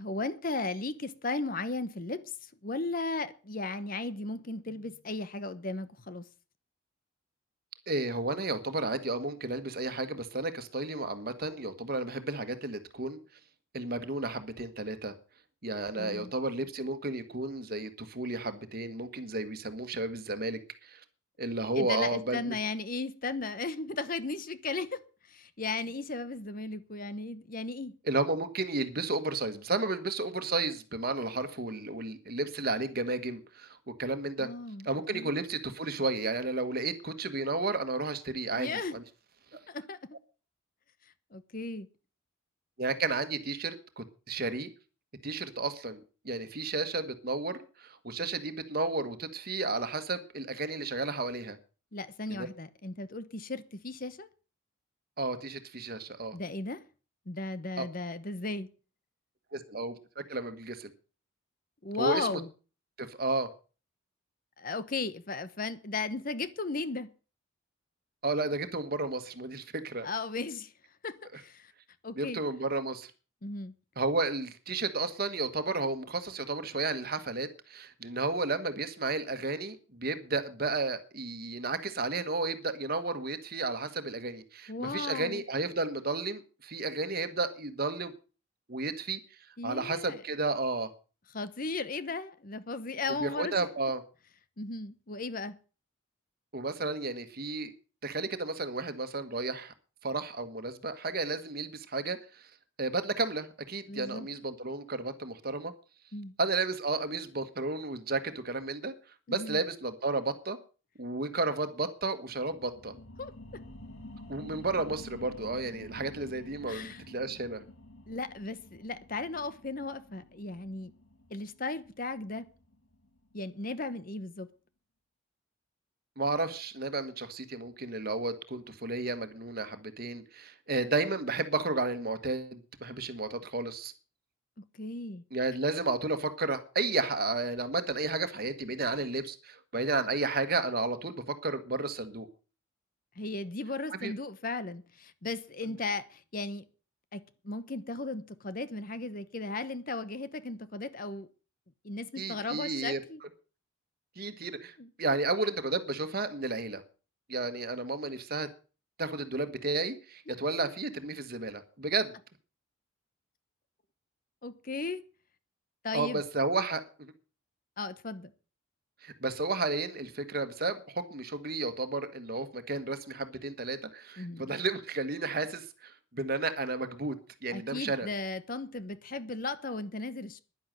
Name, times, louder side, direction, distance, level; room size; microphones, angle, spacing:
voice 1, 0.0-6.2 16.0-16.3 21.7-25.0 25.3-27.9 34.4-35.3 38.5-39.0 39.7-40.0 41.3-41.9 51.9-54.3 56.3-56.8 57.3-58.7 61.8-62.5 64.6-67.1 70.0-70.7 71.0-71.7 72.0-72.4 73.4-73.7 84.7-85.4 89.6-90.2 91.3-93.6 94.6-95.5 103.9-104.3 106.1-106.3 109.3-109.6 113.2-113.3 116.7-117.0 118.1-120.9 121.3-122.5 123.3-124.5 134.7-135.2 143.2-146.6 147.1-151.3 151.8-153.2 154.8-154.9 164.4-165.0 165.8-166.2 167.8-168.3 174.2-174.5 177.5-180.4, left 3 dB, 45° left, 0.9 m, -36 dB
voice 2, 7.9-13.2 13.7-15.1 15.6-21.0 21.4-22.6 28.1-34.5 34.8-39.0 39.5-39.6 42.8-44.7 45.2-51.6 52.3-52.5 55.2-56.4 57.8-57.9 59.5-60.9 62.0-62.4 63.0-63.5 68.2-70.1 71.3-71.4 72.2-73.1 74.0-88.1 88.7-89.2 89.6-90.9 93.2-94.0 96.5-97.7 98.0-99.7 100.0-102.5 102.8-105.7 106.4-108.9 109.3-110.6 111.0-112.9 114.3-117.6 126.2-133.9 135.3-142.3 144.0-144.1 152.2-153.0 154.2-156.8 157.3-158.5 159.0-162.1 165.9-167.1 169.0-177.1 177.4-178.1, right 3 dB, 45° right, 1.5 m, -32 dB
sound 1, 112.3-123.4 123.9-124.0, left 1 dB, 85° left, 2.3 m, -50 dB
10.5 x 10.5 x 7.5 m
head